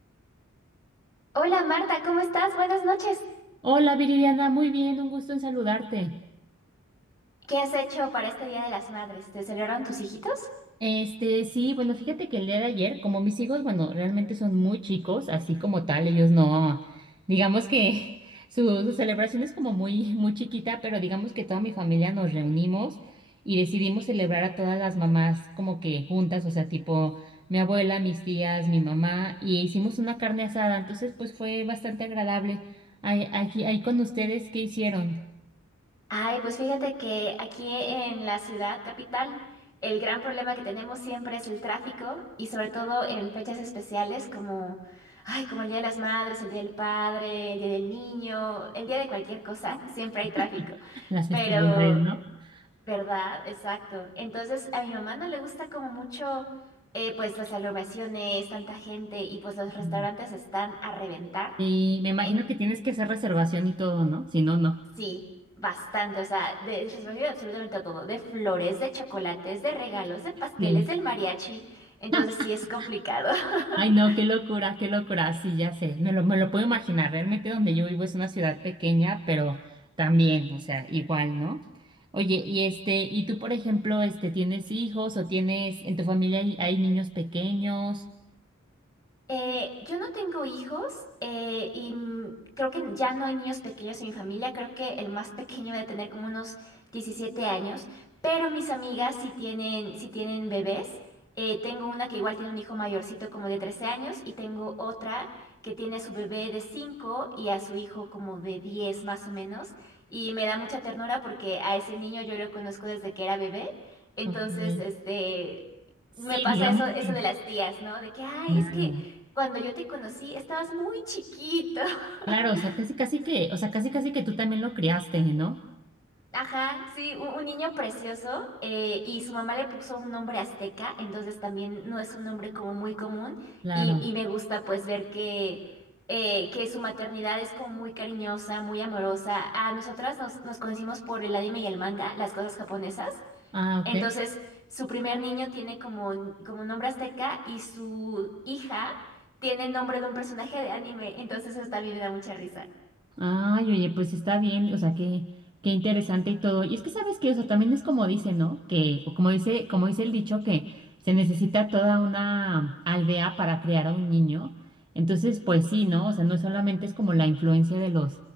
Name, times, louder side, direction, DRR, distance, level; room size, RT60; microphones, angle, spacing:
voice 1, 1.3-3.2 7.5-10.5 36.1-39.4 39.8-52.0 52.9-56.5 56.9-61.5 62.2-62.4 65.0-65.2 65.6-74.2 89.3-100.9 101.4-105.3 105.6-113.7 114.2-115.6 116.2-118.9 119.3-122.7 126.3-135.6 136.1-143.1 143.8-144.3 144.7-148.9 149.4-152.6, equal, 15° left, 2 dB, 6.8 m, -32 dB
voice 2, 3.6-6.2 10.8-23.0 23.4-32.6 33.0-35.2 50.4-50.7 51.1-52.6 59.8-60.1 61.6-64.9 70.6-70.9 72.1-72.5 72.8-72.9 73.8-79.6 80.0-81.6 82.1-88.0 114.2-114.9 116.3-117.2 118.5-119.0 122.3-125.6 133.6-134.1 143.5-144.1 153.2-155.3 155.6-164.5 164.9-168.2, right 1 dB, 20° right, 5 dB, 1.2 m, -26 dB
29.5 x 27.5 x 7.3 m, 0.80 s
head